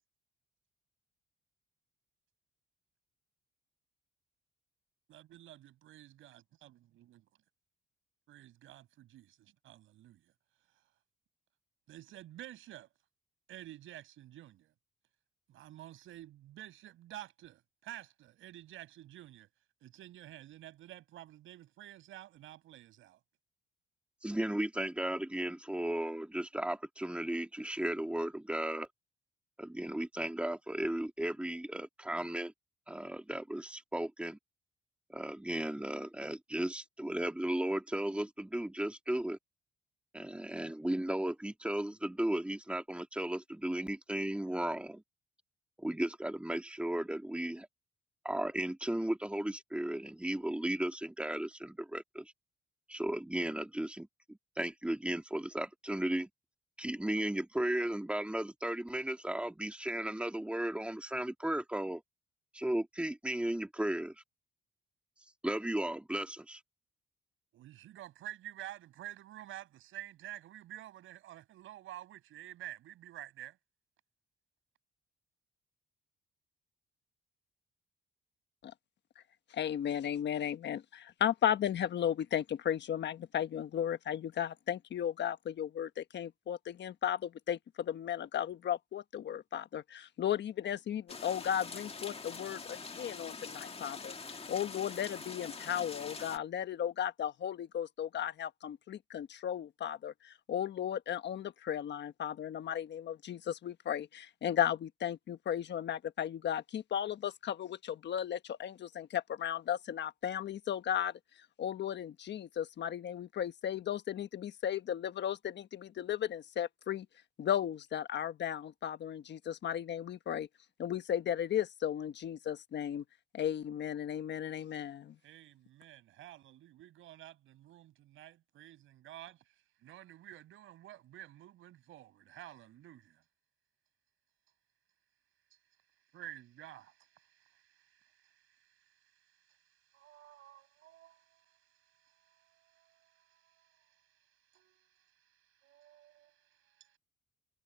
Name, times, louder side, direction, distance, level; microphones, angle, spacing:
voice 1, 5.1-7.2 8.3-9.3 9.6-10.3 11.9-12.9 13.5-14.7 15.5-19.5 19.8-23.2 67.5-73.6 125.2-129.5 129.8-133.2 136.1-138.9 139.5-139.6 139.9-141.6 142.0-143.9 144.5-144.9 145.6-146.4 146.8-146.9, right 14 dB, 85° right, 7.9 m, -51 dB
voice 2, 24.2-28.9 29.6-32.5 32.9-34.4 35.1-39.4 40.1-45.0 45.8-47.7 48.2-52.3 52.9-56.3 56.8-62.0 62.5-64.1 65.4-66.6, right 1 dB, 5° right, 2.5 m, -35 dB
voice 3, 79.5-94.1 94.5-111.2 111.6-117.1 117.4-120.5 120.8-123.0 123.3-125.2, left 10 dB, 65° left, 1.3 m, -35 dB
sound 1, 91.1-96.4, left 4 dB, 30° left, 2.0 m, -45 dB
cardioid pair, 90°, 20 cm